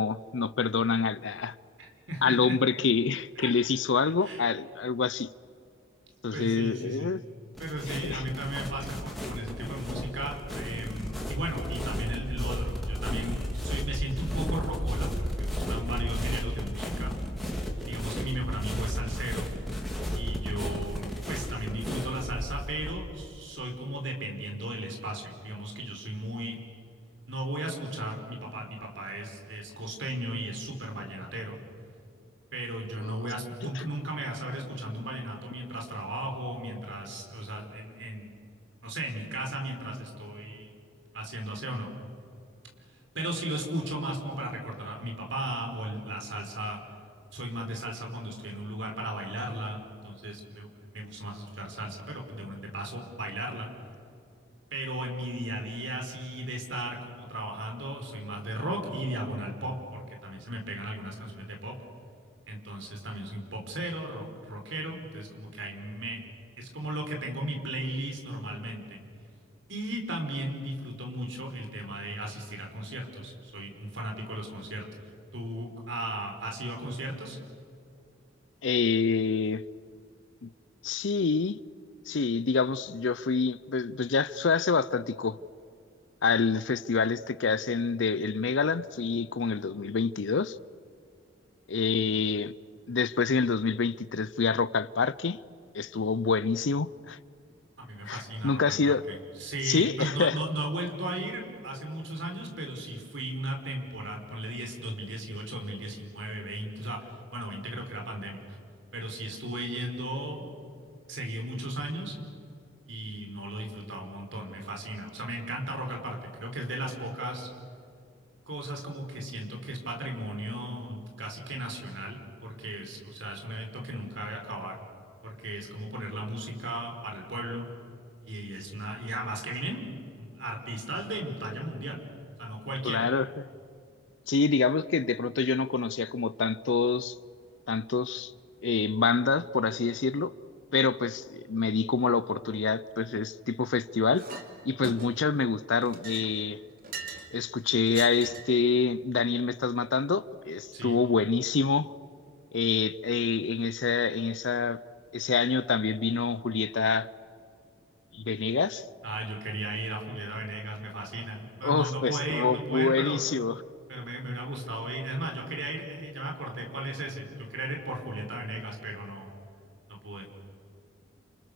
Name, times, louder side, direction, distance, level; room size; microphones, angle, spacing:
voice 1, 0.0-1.5 2.2-5.3 6.2-7.2 7.8-8.2 33.0-33.1 78.6-79.6 80.4-80.5 80.8-81.6 82.1-85.4 86.2-90.6 91.7-92.5 92.9-95.4 95.7-97.2 98.1-99.0 99.6-100.4 132.8-133.3 134.3-137.2 137.7-138.3 138.6-140.3 140.7-144.3 144.6-146.6 147.3-151.9 152.5-154.8 155.1-157.1 158.1-158.8 161.6-163.5, left 5 dB, 70° left, 0.6 m, -27 dB
voice 2, 1.8-2.6 3.4-3.5 4.2-4.5 6.3-7.1 7.6-17.1 17.9-19.5 20.1-26.6 27.3-31.6 32.5-38.4 38.8-40.7 41.1-41.9 43.2-46.8 47.3-49.8 50.0-53.7 54.7-61.8 62.5-66.2 66.6-69.0 69.7-74.9 75.3-77.4 97.8-108.4 108.9-110.7 111.1-112.2 112.9-117.5 118.5-124.8 125.2-127.7 128.2-129.9 130.1-132.0 132.4-133.1 150.7-151.0 159.0-163.2 163.9-169.3 170.0-170.3, right 1 dB, 80° right, 5.1 m, -36 dB
sound 1, 7.5-22.9, equal, ahead, 3.2 m, -33 dB
Chink clink, 144.2-144.5 144.8-145.3 145.8-147.3 147.9-148.6, right 4 dB, 45° right, 2.7 m, -40 dB
30.0 x 28.0 x 6.9 m
head